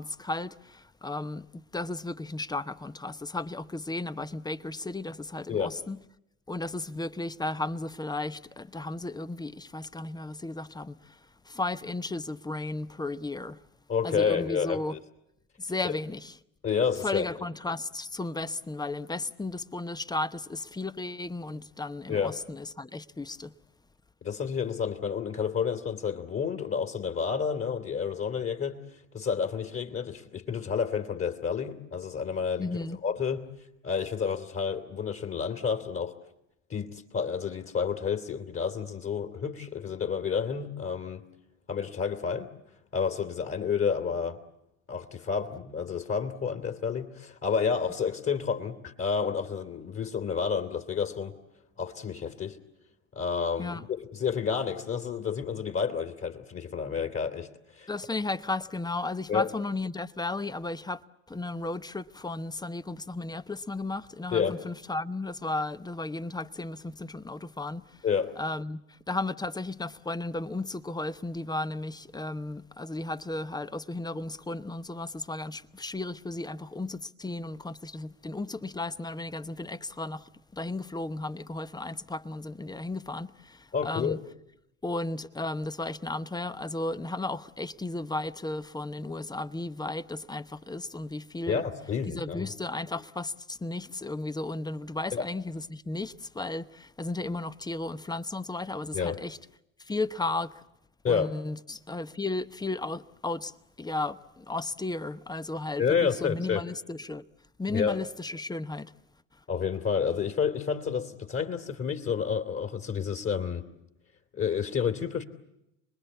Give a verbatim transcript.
es kalt. Ähm, das ist wirklich ein starker Kontrast. Das habe ich auch gesehen, da war ich in Baker City, das ist halt im ja. Osten. Und das ist wirklich, da haben sie vielleicht, da haben sie irgendwie, ich weiß gar nicht mehr, was sie gesagt haben, five inches of rain per year. Okay, also irgendwie ja, so sehr wenig. Ja, völliger Kontrast zum Westen, weil im Westen des Bundesstaates ist viel Regen und dann im ja. Osten ist halt echt Wüste. Das ist natürlich interessant. Ich meine, unten in Kalifornien ist man zwar gewohnt oder auch so Nevada, ne, und die Arizona, die Ecke, dass es halt einfach nicht regnet. Ich, ich bin totaler Fan von Death Valley. Also es ist einer meiner mhm. Lieblingsorte. Ich finde es einfach total wunderschöne Landschaft und auch die, also die zwei Hotels, die irgendwie da sind, sind so hübsch. Wir sind da immer wieder hin. Ähm, haben mir total gefallen. Einfach so diese Einöde, aber auch die Farben, also das Farbenfrohe an Death Valley. Aber ja, auch so extrem trocken. Äh, und auch die Wüste um Nevada und Las Vegas rum. Auch ziemlich heftig. Ähm, ja. Sehr viel gar nichts. Ne? Das, da sieht man so die Weitläufigkeit, finde ich, von Amerika echt. Das finde ich halt krass, genau. Also ich war ja. zwar noch nie in Death Valley, aber ich habe einen Roadtrip von San Diego bis nach Minneapolis mal gemacht, innerhalb ja. von fünf Tagen. Das war, das war jeden Tag zehn bis fünfzehn Stunden Autofahren. Ja. Ähm, da haben wir tatsächlich einer Freundin beim Umzug geholfen. Die war nämlich, ähm, also die hatte halt aus Behinderungsgründen und sowas, das war ganz schwierig für sie, einfach umzuziehen und konnte sich den Umzug nicht leisten. Mehr oder weniger sind wir extra nach dahin geflogen, haben ihr geholfen einzupacken und sind mit ihr dahin gefahren. Oh, cool. ähm, Und ähm, das war echt ein Abenteuer. Also dann haben wir auch echt diese Weite von den U S A, wie weit das einfach ist und wie viel ja, riesig, dieser ja. Wüste einfach fast nichts irgendwie so. Und dann, du weißt ja. eigentlich, ist es nicht nichts, weil da sind ja immer noch Tiere und Pflanzen und so weiter, aber es ist ja. halt echt viel karg ja. und äh, viel, viel out, out, ja, austere, also halt ja, wirklich ja, so minimalistische, minimalistische ja. Schönheit. Auf jeden Fall. Also ich, ich fand so das Bezeichnendste für mich so auch so dieses ähm, stereotypisch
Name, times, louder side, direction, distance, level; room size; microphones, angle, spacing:
voice 1, 0.0-6.0 6.5-11.2 11.5-13.6 14.0-15.0 15.6-16.3 17.0-23.5 32.6-33.0 53.6-53.8 57.9-68.0 68.4-84.2 84.8-91.6 92.1-99.4 99.8-100.6 101.1-103.5 103.8-107.3 107.6-108.9, left 2 dB, 10° left, 0.9 m, -34 dB
voice 2, 13.9-15.0 15.8-16.0 16.6-17.3 22.1-22.4 24.2-28.8 29.1-33.5 33.8-36.2 36.7-41.2 41.7-42.5 42.9-44.4 44.9-51.4 51.8-52.6 53.1-57.5 57.7-57.9 59.3-59.5 64.3-64.6 68.0-68.3 83.7-84.2 91.5-92.5 95.1-95.3 98.9-99.2 101.0-101.3 105.8-106.6 107.7-108.0 109.5-113.6 114.3-115.2, left 6 dB, 30° left, 2.7 m, -30 dB
29.5 x 21.5 x 8.5 m
figure-of-eight pair, 65°, 39 cm